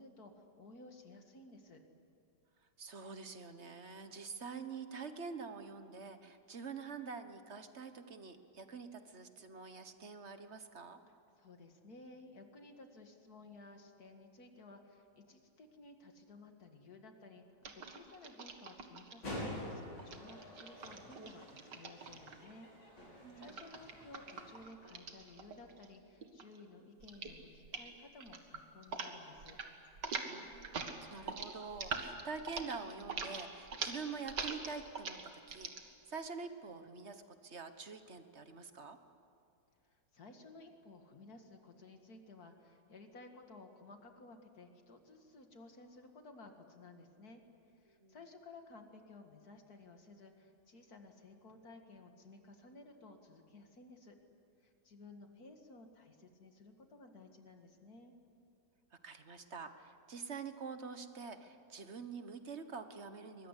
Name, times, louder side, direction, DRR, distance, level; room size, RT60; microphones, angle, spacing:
voice 1, 0.0-1.8 11.4-22.7 23.0-29.6 39.8-47.4 47.7-54.2 54.6-58.1, left 2 dB, 60° left, 5 dB, 2.5 m, -56 dB
voice 2, 2.8-11.0 23.2-23.6 30.3-35.2 35.5-39.0 48.0-48.2 58.9-63.5, right 5 dB, 40° right, 9 dB, 1.5 m, -46 dB
sound 1, 17.6-19.1 20.0-22.5 23.4-26.0 26.2-26.6 27.0-27.4 27.6-27.9 28.2-29.1 29.4-29.7 29.9-35.8, right 5 dB, 75° right, 2.5 m, -43 dB
sound 2, 19.2-24.6, left 1 dB, 80° left, 6.6 m, -48 dB
24.0 x 21.0 x 10.0 m, 2.5 s
omnidirectional pair, 1.9 m